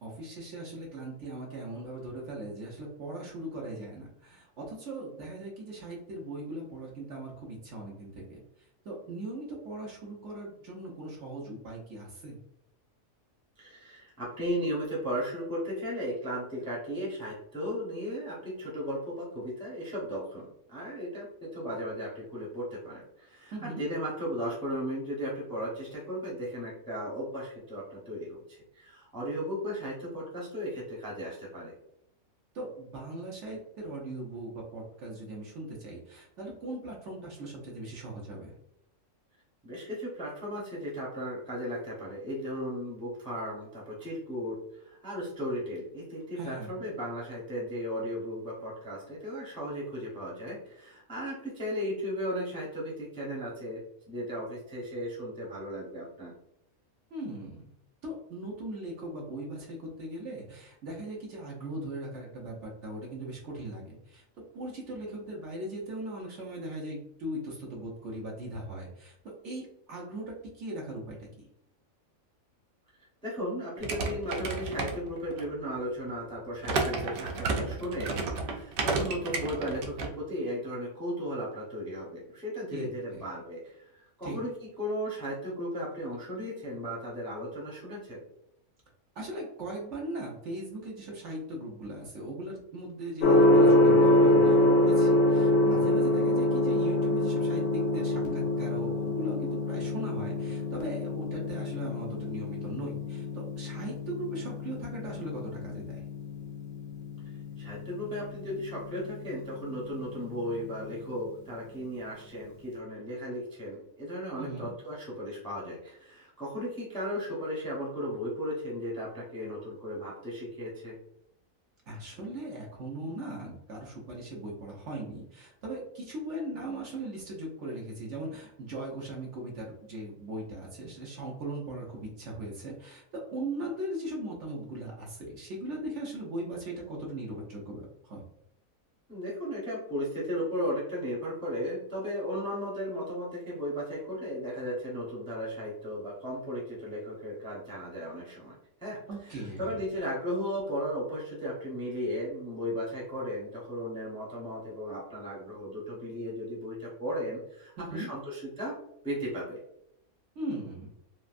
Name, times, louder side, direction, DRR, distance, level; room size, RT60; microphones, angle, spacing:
voice 1, 0.0-8.4 8.8-12.4 23.5-23.8 32.5-38.5 46.4-46.8 57.1-57.7 58.0-64.2 64.5-69.1 69.4-71.5 82.7-82.9 83.1-83.2 84.2-84.4 89.2-106.0 114.4-114.7 121.9-138.2 149.1-149.8 157.8-158.1 160.4-160.9, right 1 dB, 60° right, -2 dB, 1.0 m, -39 dB
voice 2, 13.6-31.7 39.6-53.8 54.1-56.3 73.2-88.2 107.6-121.0 139.1-148.5 148.8-149.0 149.3-158.7 159.0-159.6, equal, 5° left, -5 dB, 0.6 m, -36 dB
door knob rattling wood door, 73.8-75.5 76.6-80.1, right 3 dB, 90° right, 0.4 m, -32 dB
Gong, 93.2-111.1, left 1 dB, 60° left, 0.8 m, -26 dB
3.3 x 2.4 x 2.4 m, 0.76 s
omnidirectional pair, 1.5 m